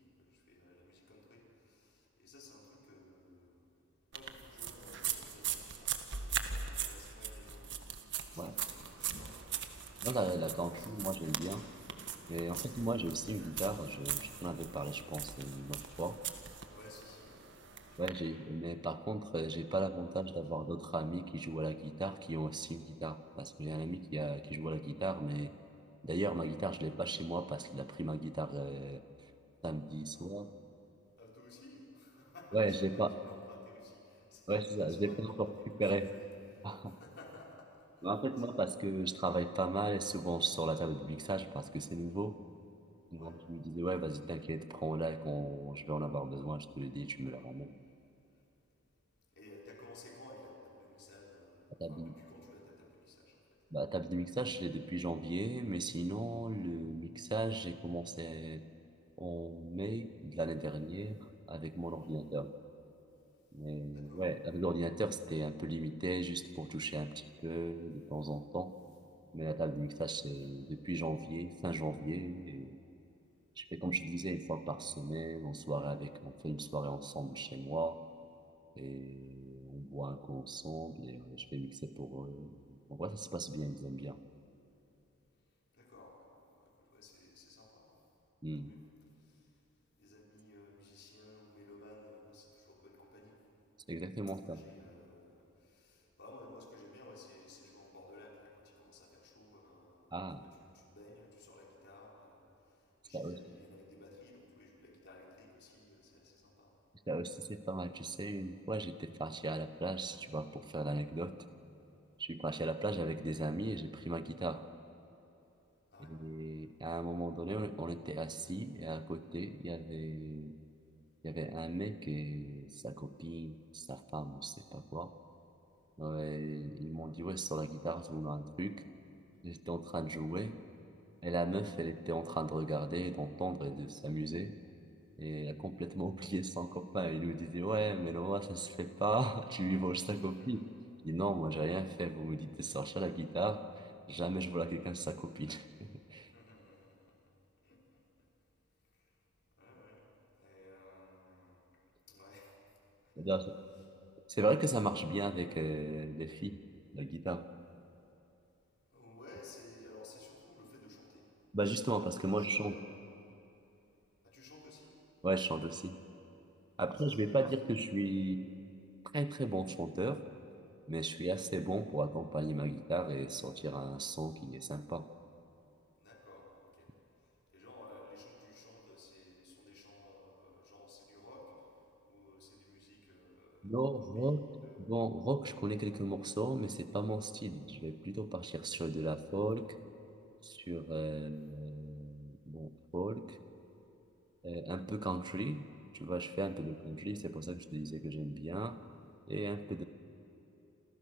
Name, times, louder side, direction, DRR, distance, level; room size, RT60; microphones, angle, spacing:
voice 1, 0.0-3.6 4.1-9.5 9.9-10.1 10.7-11.0 12.5-12.8 16.7-18.0 20.3-20.4 30.1-30.3 31.2-38.7 43.2-43.4 49.4-53.4 61.8-62.2 63.9-64.3 70.4-70.5 79.2-79.3 85.7-86.3 86.6-87.9 88.6-88.9 89.3-89.4 90.0-93.4 94.4-100.0 100.4-102.4 103.0-106.7 115.9-116.1 140.2-140.6 146.3-147.2 147.6-148.0 149.6-150.1 150.4-151.7 152.1-152.5 153.0-153.3 158.9-161.3 162.1-162.9 164.2-164.9 166.8-167.4 176.0-176.9 177.5-181.5 182.1-184.9, left 2 dB, 55° left, -2 dB, 5.5 m, -56 dB
sound 1, 4.1-18.1, right 8 dB, 60° right, 1.7 m, -41 dB
voice 2, 10.0-11.7 12.3-16.2 18.0-25.5 26.0-29.3 29.6-30.5 32.5-33.1 34.5-35.5 35.8-36.1 36.6-37.0 38.0-42.4 43.1-47.7 51.8-52.1 53.7-58.6 59.2-62.5 63.5-68.7 69.3-72.8 73.6-78.0 78.7-82.6 82.9-84.2 88.4-88.7 93.9-94.6 100.1-100.5 103.1-103.4 107.1-111.4 112.2-114.7 116.0-120.5 121.2-125.1 126.0-128.8 129.4-130.6 131.2-134.5 135.2-140.6 141.0-146.3 153.2-153.6 154.3-156.6 156.9-157.5 161.5-162.7 165.2-166.0 166.8-168.5 169.1-170.2 170.9-175.1 183.6-184.4 184.8-189.8 190.4-193.4 194.4-195.7 195.9-198.8 199.3-199.8, right 2 dB, 20° right, 11 dB, 1.0 m, -37 dB
28.5 x 28.0 x 6.6 m, 2.8 s
head